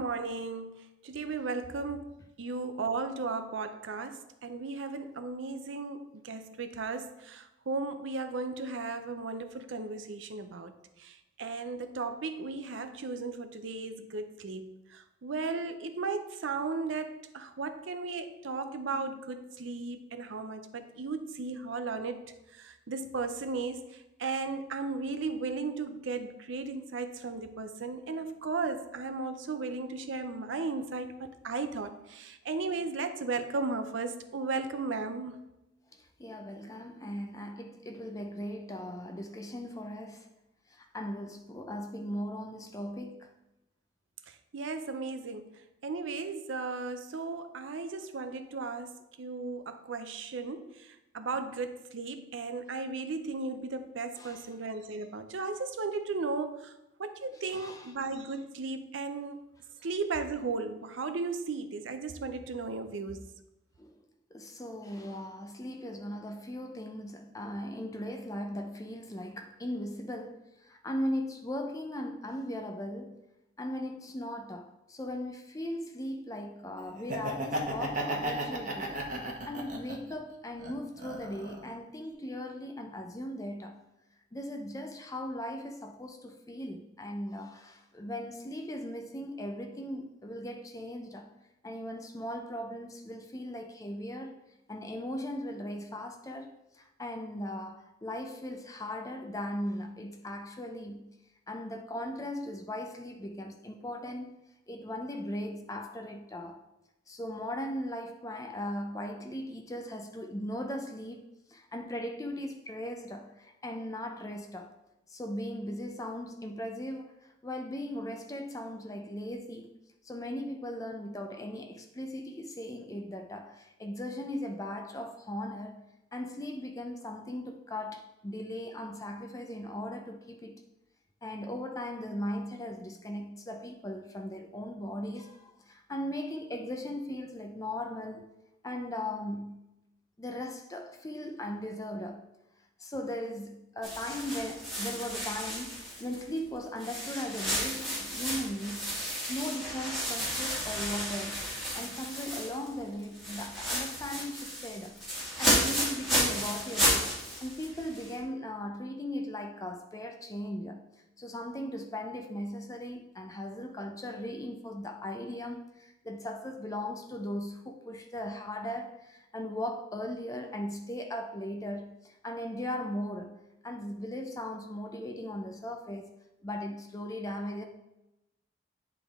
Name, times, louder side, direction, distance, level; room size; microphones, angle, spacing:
voice 1, 0.0-2.1 2.4-10.7 11.0-22.2 22.5-35.4 44.5-45.5 45.8-56.7 57.0-59.4 59.8-63.3, right 4 dB, 75° right, 0.5 m, -35 dB
voice 2, 36.2-40.3 40.7-43.3 54.1-54.5 57.5-57.9 63.8-64.0 64.3-73.2 73.6-79.0 79.4-83.8 84.3-91.3 91.6-94.3 94.7-101.1 101.5-104.3 104.7-106.6 107.1-111.2 111.5-114.7 115.1-117.0 117.4-119.7 120.0-125.8 126.1-130.6 131.2-138.3 138.6-139.6 140.2-142.2 142.8-145.7 146.0-148.9 149.3-151.4 151.7-160.8 161.2-173.3 173.6-176.1 176.4-177.6, left 1 dB, 15° left, 0.5 m, -38 dB
Laughter, 77.0-80.1 80.6-81.7, right 1 dB, 40° right, 0.9 m, -34 dB
sound 1, 143.8-146.4 146.8-152.7 153.0-158.2, equal, ahead, 2.0 m, -32 dB
10.0 x 3.5 x 3.6 m
head